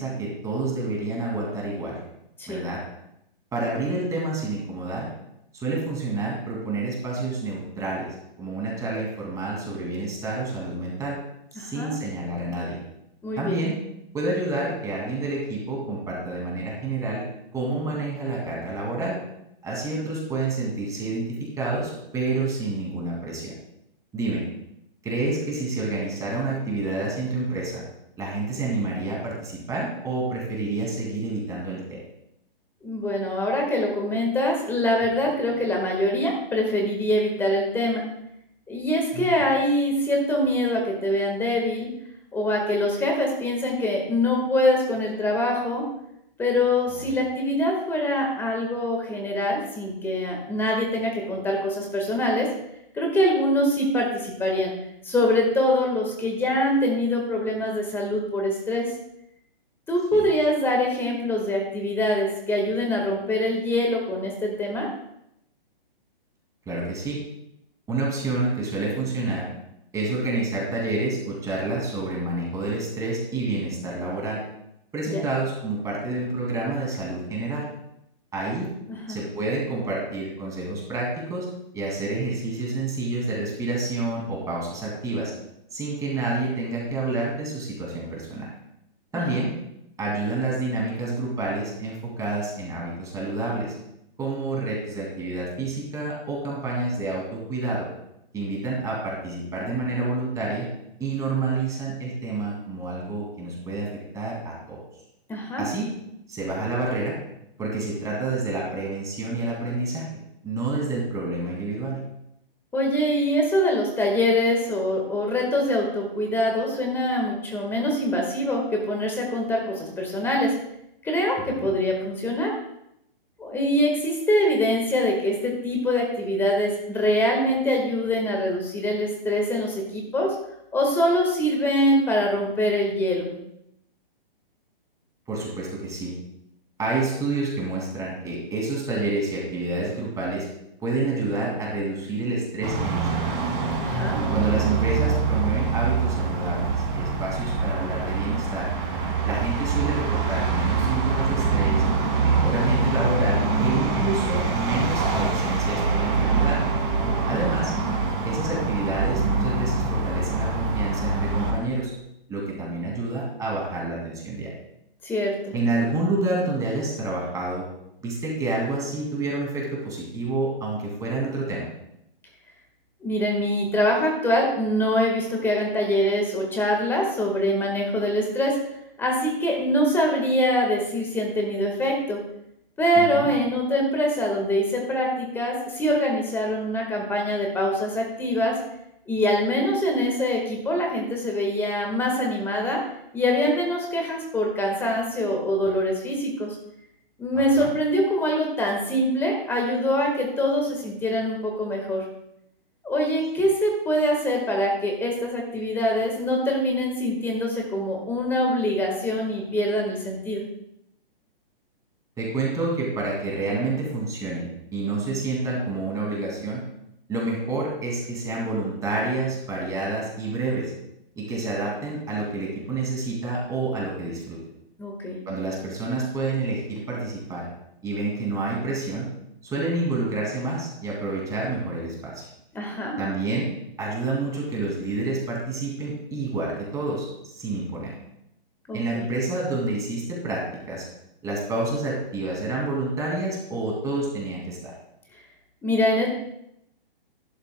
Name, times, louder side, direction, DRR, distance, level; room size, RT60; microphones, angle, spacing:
voice 1, 0.0-2.0 2.5-2.8 3.5-5.1 5.6-8.0 8.4-11.2 11.5-12.8 13.4-13.8 14.1-17.2 17.5-19.2 19.6-23.5 24.1-24.4 25.0-27.8 28.2-32.0 39.1-39.3 46.9-47.0 60.1-60.2 66.7-67.2 67.9-69.4 69.9-74.4 74.9-77.6 78.3-78.7 79.1-81.5 81.7-85.3 85.7-88.5 89.1-89.5 90.0-93.7 94.2-97.9 98.3-100.7 101.0-104.8 105.6-105.9 106.3-107.2 107.6-110.1 110.4-112.0 121.6-121.7 135.3-136.1 136.8-140.5 140.8-143.2 144.3-148.7 149.2-151.8 152.2-156.6 157.3-157.7 158.2-161.9 162.3-164.5 165.5-167.6 168.0-171.7 183.0-183.3 197.3-197.7 212.2-216.6 217.1-220.7 221.2-224.4 225.2-227.5 227.8-229.1 229.4-232.3 233.0-233.5 233.8-237.9 238.7-240.8 241.2-244.7, right 2 dB, 10° right, -2 dB, 2.5 m, -28 dB
voice 2, 11.6-11.9 13.2-13.6 32.8-38.0 38.7-41.9 42.3-45.9 46.4-52.5 52.9-54.7 55.0-58.9 59.9-64.9 75.0-75.3 78.9-79.2 89.3-89.4 105.3-105.7 112.7-120.6 121.0-122.5 123.4-130.3 130.7-133.3 143.8-144.2 157.0-157.5 165.0-165.5 173.0-178.6 179.0-182.2 182.8-188.6 189.1-192.8 193.1-196.5 197.2-202.0 202.8-210.4 224.8-225.2 232.5-233.0 238.7-239.1 245.6-246.1, left 1 dB, 5° left, 0 dB, 1.7 m, -24 dB
sound 1, 142.6-161.5, right 4 dB, 35° right, 2.8 m, -24 dB
13.0 x 11.5 x 2.3 m, 0.78 s
hypercardioid pair, 145°, 29 cm